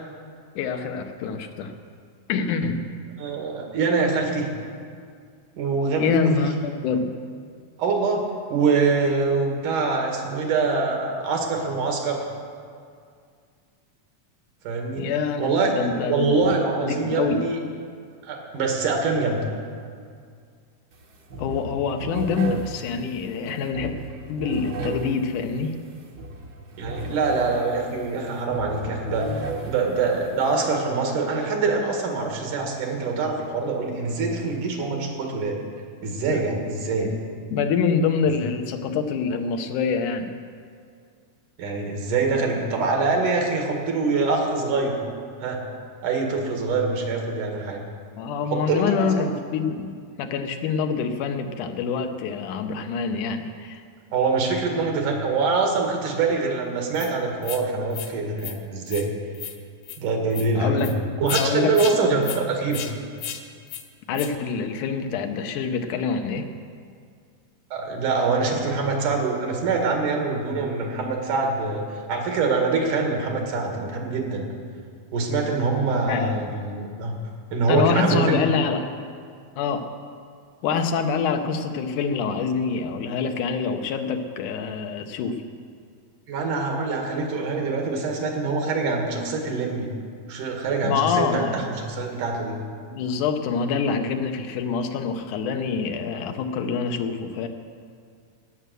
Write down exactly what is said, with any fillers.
ايه اخر افلام شفتها؟ آه، يانا يا خالتي، وغبي يا منه نهار فيه. ابيض. اه والله. و- وبتاع اسمه ايه ده، عسكر في المعسكر، فاهمني يا ده والله. ده والله العظيم قديم يا قوي. ابني. بس افلام جامده. هو هو افلام جامده، بس يعني احنا بنحب التجديد، فاهمني؟ يعني لا لا لا يا اخي، يا اخي حرام عليك يا اخي. ده ده ده, ده عسكر في المعسكر. انا لحد الان اصلا ما اعرفش ازاي عسكر، يعني انت لو تعرف الحوار ده قول لي، يعني ازاي دخل الجيش وهو ملوش اخوات ولاد؟ ازاي يعني ازاي؟ ما دي من ضمن ال- السقطات المصريه يعني. يعني ازاي دخل؟ طب على الاقل يا اخي حط له اخ صغير. ها، اي طفل صغير مش هياخد يعني حاجه. آه، ما هو حط له زمان طفل ما كانش صغير. فيه ما كانش فيه النقد الفني بتاع دلوقتي يا عبد الرحمن يعني. هو مش فكره نقد فن، هو انا اصلا ما خدتش بالي غير لما سمعت عن الحوار، فانا قلت ايه ده يعني ازاي؟ ده ده ده ايه اقول الهبل ده؟ لك وما خدتش اقول بالي منه لك اصلا غير الفتره الاخيره. عارف ال- الفيلم بتاع الدشاش بيتكلم عن ايه؟ لا هو انا شفت محمد سعد، انا سمعت عنه يعني، بيقولوا ان محمد سعد، على فكره انا بيج فان لمحمد سعد، انا بحبه جدا. وسمعت ان هم يعني يعني ان هو انا كان واحد عامل صاحبي قال لي فيلم. على اه واحد صاحبي قال لي على قصه الفيلم، لو عايزني اقولها لك يعني، لو شدك آه، تشوف. ما انا هقول لك، خليك تقولها لي دلوقتي، بس انا سمعت ان هو خارج عن شخصيه الليمبي، مش خارج عن ما شخصيه اه تتح والشخصيات بتاعته دي. بالظبط، ما هو ده اللي عجبني في الفيلم اصلا، وخلاني آه، افكر ان انا اشوفه، فاهم؟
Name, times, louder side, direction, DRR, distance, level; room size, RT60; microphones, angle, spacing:
voice 1, 0.6-1.7 2.3-2.8 6.0-7.1 15.0-16.3 16.8-17.4 21.4-24.0 24.3-25.7 36.3-36.4 37.5-40.3 48.2-53.8 60.6-61.0 61.4-61.8 64.1-66.5 76.1-76.5 77.7-78.9 79.6-79.9 80.6-85.4 90.8-91.8 92.9-97.5, left 5 dB, 85° left, 6 dB, 2.4 m, -26 dB
voice 2, 3.2-4.5 5.6-6.5 7.8-12.2 14.6-15.1 15.4-15.7 16.0-17.6 18.2-19.4 26.8-35.6 36.0-37.1 41.6-45.0 45.4-45.6 46.0-47.8 48.5-49.2 54.1-59.1 60.0-60.9 61.2-62.8 67.7-74.5 75.1-77.2 77.5-78.5 86.3-89.9 90.3-92.6, right 4 dB, 90° right, 1 dB, 3.4 m, -24 dB
sound 1, 20.9-21.0 21.3-30.5, right 2 dB, 70° right, 0.9 m, -35 dB
sound 2, 56.9-57.1 57.4-57.6 57.9-58.1 58.4-58.6 58.9-59.1 59.3-59.6 59.8-60.0 60.3-60.5 60.8-60.9 61.3-61.5 61.7-62.0 62.2-62.4 62.7-62.9 63.2-63.4 63.7-63.8 64.1-64.3, left 9 dB, 70° left, 1.9 m, -33 dB
16.0 x 9.0 x 6.8 m, 2.2 s
omnidirectional pair, 3.5 m